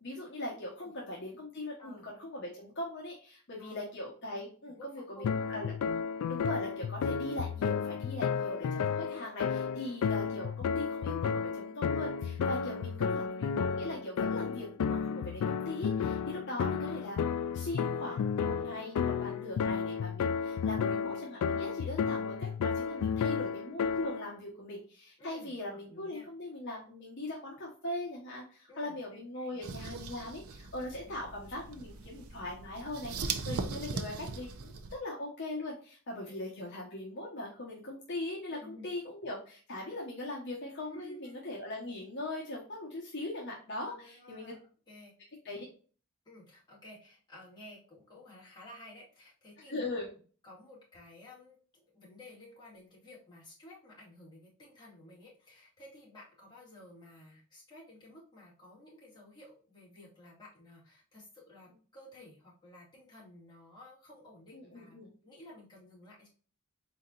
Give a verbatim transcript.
Ví dụ như là, kiểu, không cần phải đến công ty luôn, ừm, còn không cần phải chấm công luôn ấy. Bởi vì là, kiểu, cái, ừm, công việc của mình là là đúng rồi, là, kiểu, có thể đi lại nhiều, phải đi lại nhiều để chăm sóc khách hàng này, thì là, kiểu, công ty không yêu cầu phải chấm công luôn. Và, kiểu, mình có làm remote, nghĩa là, kiểu, vẫn làm việc mà không cần phải đến công ty ấy. Thì lúc đó mình có thể là xin khoảng một ngày hoặc là nửa ngày để mà mình làm remote chẳng hạn. Mình nghĩ là chỉ đơn giản một cách đó chính là mình thay đổi cái môi trường làm việc của mình. Thay vì là mình cứ đến công ty mình làm, mình đi ra quán cà phê chẳng hạn, hoặc là, Ừm. kiểu, mình ngồi ở nhà mình làm ấy, ờ, nó sẽ tạo cảm giác như mình khiến mình thoải mái hơn này. Rồi cho nên, kiểu, cái cách đấy rất là ô kê luôn. Và bởi vì là, kiểu, làm remote mà không đến công ty ấy, nên là công Ừm. ty cũng, kiểu, chả biết là mình có làm việc hay không ấy, mình có thể, gọi là, nghỉ ngơi, chợp mắt một chút xíu chẳng hạn. Đó, thì mình À, ô kê. cái cách đấy. Ừm, ô kê, ờ, nghe cũng cũng khá khá là hay đấy. Thế thì, Ừ. ừm, có một cái, ưm, vấn đề liên quan đến cái việc mà stress mà ảnh hưởng đến cái tinh thần của mình ấy. Thế thì bạn có bao giờ mà stress đến cái mức mà có những cái dấu hiệu về việc là bạn, ờ, thật sự là cơ thể hoặc là tinh thần nó không ổn định Ừm, ừm, và ừm. nghĩ là mình cần dừng lại ch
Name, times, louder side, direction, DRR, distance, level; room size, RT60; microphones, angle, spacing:
voice 1, 0.0-5.7 6.3-17.2 17.5-34.7 35.0-44.5 45.4-45.6 49.7-50.1 64.5-65.1, left 1 dB, 55° left, -3 dB, 1.1 m, -40 dB
voice 2, 4.6-5.6 8.9-9.1 23.0-23.5 25.2-26.3 28.7-29.7 31.0-31.3 36.3-36.5 38.5-38.9 40.9-41.4 43.8-44.6 44.9-45.1 45.5-45.7 46.3-49.9 50.4-66.3, left 1 dB, 20° left, -6 dB, 2.1 m, -54 dB
sound 1, 5.2-24.3, left 6 dB, 80° left, 0.3 m, -32 dB
sound 2, 29.6-35.0, right 4 dB, 75° right, 0.6 m, -39 dB
4.3 x 4.0 x 2.4 m, 0.40 s
head